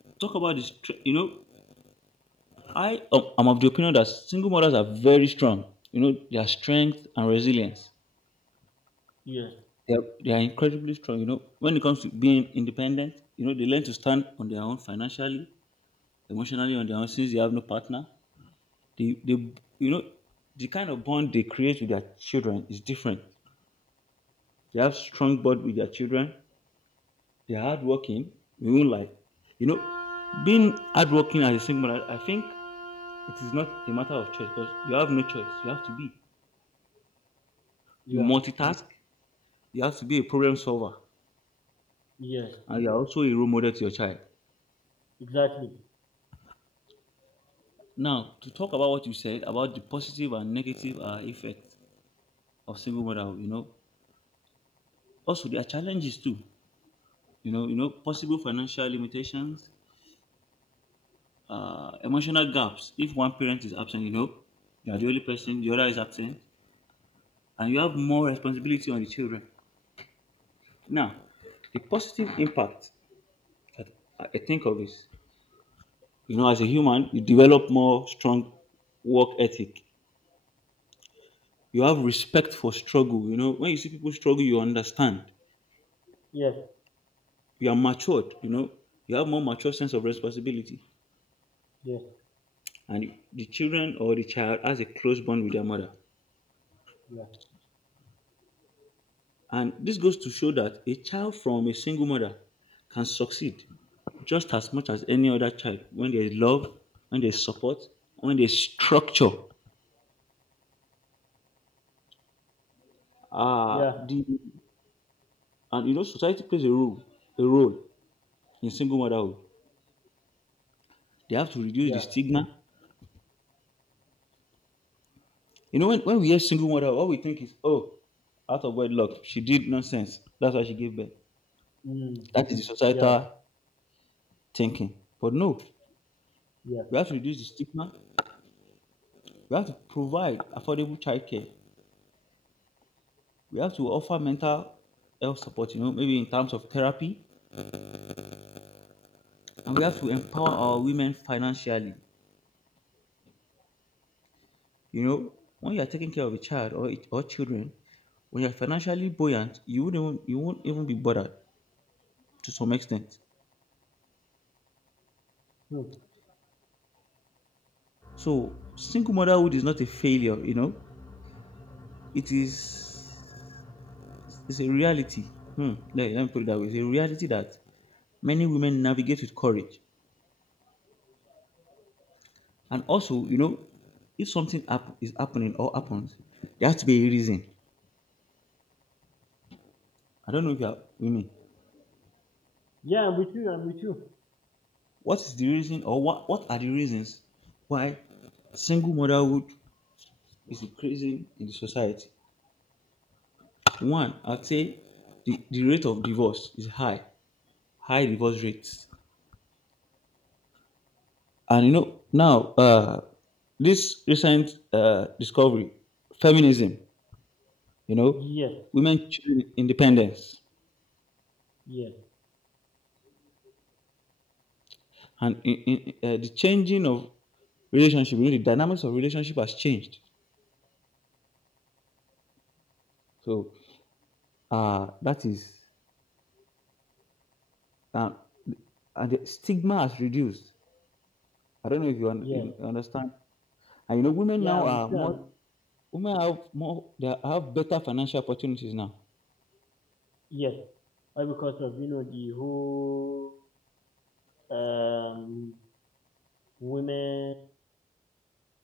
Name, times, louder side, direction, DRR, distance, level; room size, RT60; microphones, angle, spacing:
voice 1, 0.2-1.3 2.6-5.6 5.9-7.9 9.9-13.1 13.4-15.5 16.3-18.1 19.0-19.5 19.8-20.0 20.6-23.2 24.7-26.3 27.5-28.3 28.6-29.1 29.6-29.8 30.3-32.4 33.4-36.1 38.1-38.8 39.7-41.0 42.7-44.2 48.0-51.5 52.7-53.7 55.3-56.4 57.4-59.6 61.5-64.3 64.9-66.4 67.6-69.4 70.9-71.1 71.4-72.7 74.2-75.0 76.3-78.5 79.0-79.7 81.7-85.2 87.6-88.7 89.1-90.8 92.9-95.9 99.5-102.3 102.9-103.5 104.1-106.7 107.1-107.8 108.2-109.3 113.3-114.4 115.7-117.0 117.4-117.8 118.6-119.3 121.3-122.5 125.7-127.9 128.5-131.1 132.3-133.2 134.5-134.9 135.2-135.6 136.9-137.9 139.5-141.5 143.5-144.7 145.2-147.1 147.6-148.3 149.6-151.9 154.9-155.3 155.6-157.7 158.3-161.3 162.4-163.0 168.2-168.5 168.8-170.8 172.1-173.6 174.5-175.3 175.6-177.5 178.2-179.6 182.7-183.6 184.2-186.1 186.6-187.4 190.3-191.2 195.1-197.2 197.7-198.0 198.5-199.4 200.5-202.0 203.7-204.7 205.3-207.0 207.8-208.8 211.5-213.0 213.6-215.7 216.2-216.8 217.9-218.2 218.7-220.4 225.0-227.1 227.7-229.9 233.3-233.5 234.5-235.5 237.9-238.1 238.5-238.6 239.0-240.4 241.6-243.1 243.9-245.1 245.9-248.9, left 3 dB, 45° left, 17 dB, 0.7 m, -25 dB
Wind instrument woodwind instrument, 29.7-36.0, left 1 dB, 85° right, 4.6 m, -37 dB
voice 2, 42.2-42.6 45.2-45.7 86.3-86.6 91.8-92.0 97.1-97.3 113.7-114.0 121.8-122.0 131.8-132.2 132.9-133.1 136.6-136.9 165.7-165.9 192.8-194.0 218.1-218.5 221.7-221.9 242.2-242.5 244.4-245.2 250.3-250.5 251.2-253.3 254.5-255.6 256.6-257.3, left 3 dB, 75° left, 8 dB, 2.1 m, -30 dB
sound 1, 168.0-176.3, left 2 dB, 25° left, 5.2 m, -48 dB
20.5 x 15.5 x 3.7 m, 0.35 s
wide cardioid pair, 65°, 14 cm